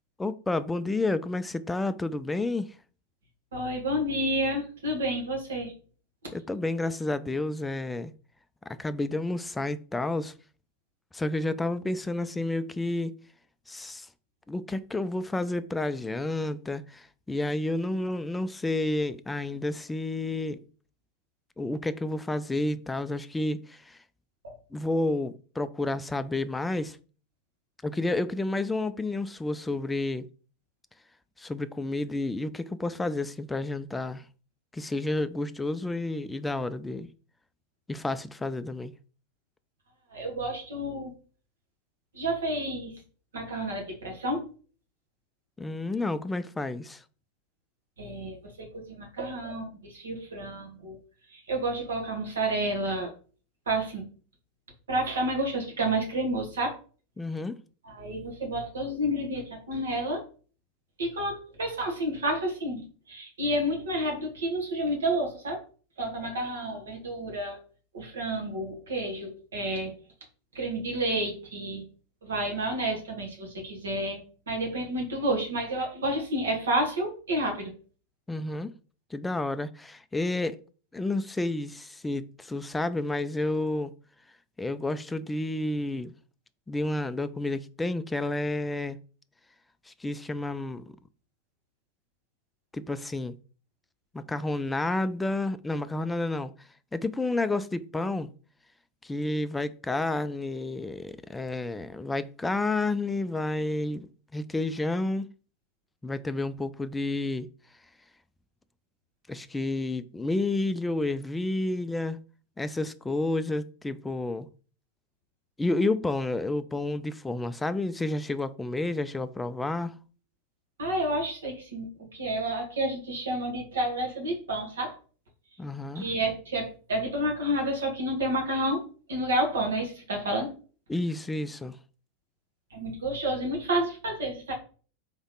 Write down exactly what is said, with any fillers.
Opa, bom dia, como é que você tá? Tudo bem? Oi, bom dia. Tudo bem, e você? Eu tô bem, graças a Deus. É... Acabei de almoçar e tal, só que eu já tava pensando assim, meio que s- o que é que eu vou fazer pra janta, e aí eu não, não, não sei ainda se o o que é que eu vou fazer e tal. Acho que vou procurar saber mais. Eu queria, eu queria mais uma opinião sua sobre. sobre comida e, e o que que eu posso fazer assim para jantar que seja gostoso e, e da hora de e fácil de fazer também. Eu gosto. Já fez macarronada de pressão? Hum, não, como é que faz? É, você cozinha o macarrão, desfia o frango. Eu gosto de colocar mussarela, pra, assim, pra ficar mais gostoso, ficar mais cremoso, sabe? Uhum. Aí você bota todos os ingredientes na panela e coloca na pressão, assim, fácil assim. E é muito mais rápido que não suja muita louça, sabe? Coloca macarrão, verdura, o frango, o queijo, é, creme de leite, vai maionese também, se você quiser. Mas depende muito do gosto. Mas eu gosto assim, é fácil e rápido. Uhum. Que da hora. E, eu não sei se tu sabe, mas eu eu gosto de de uma, de uma comida que tem que ela é acho que se chama tipo assim, macarronada, não, macarronada não. É tipo um negócio de pão que vai carne, é, vai carne, vai requeijão, vai também um pouco de, acho que milho, ervilha, essas coisas, tipo. E, e o pão, né? O pão de forma, sabe? Você já chegou a comer, já chegou a provar? Ah, eu acho sei que sim, o que é. Aqui a gente chama de travessa de pão, sabe? Aham. Que é, que é, é tipo macarronada, só que não tem o macarrão e no lugar é o pão, né? Isso que você tá falando? Isso, isso. É muito gostoso e muito fácil de fazer, você sabe?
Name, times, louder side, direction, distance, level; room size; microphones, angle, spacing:
voice 1, 0.2-2.7 6.3-8.1 8.7-10.3 11.1-13.2 13.7-14.1 14.5-20.6 21.6-24.0 24.7-27.0 27.8-30.3 31.4-34.2 34.7-37.1 37.9-38.9 45.6-47.0 57.2-57.6 78.3-78.7 79.1-80.6 80.9-83.9 84.6-86.1 86.7-89.0 89.9-91.0 92.7-93.4 94.1-98.3 99.0-105.3 106.0-107.5 109.3-112.2 112.6-114.5 115.6-120.0 125.6-126.0 130.9-131.8, left 2 dB, 10° left, 0.3 m, -30 dB
voice 2, 3.5-5.7 6.2-6.3 24.4-24.6 40.1-41.1 42.1-43.0 43.3-44.5 48.0-51.0 51.3-53.1 53.7-54.0 54.9-56.8 57.8-60.2 61.0-65.6 66.0-67.6 67.9-69.9 70.5-71.8 72.2-74.2 74.5-77.7 120.8-125.0 125.9-130.5 132.7-134.5, right 1 dB, 65° right, 1.4 m, -30 dB
3.9 x 3.5 x 3.6 m
figure-of-eight pair, 90°, 0 cm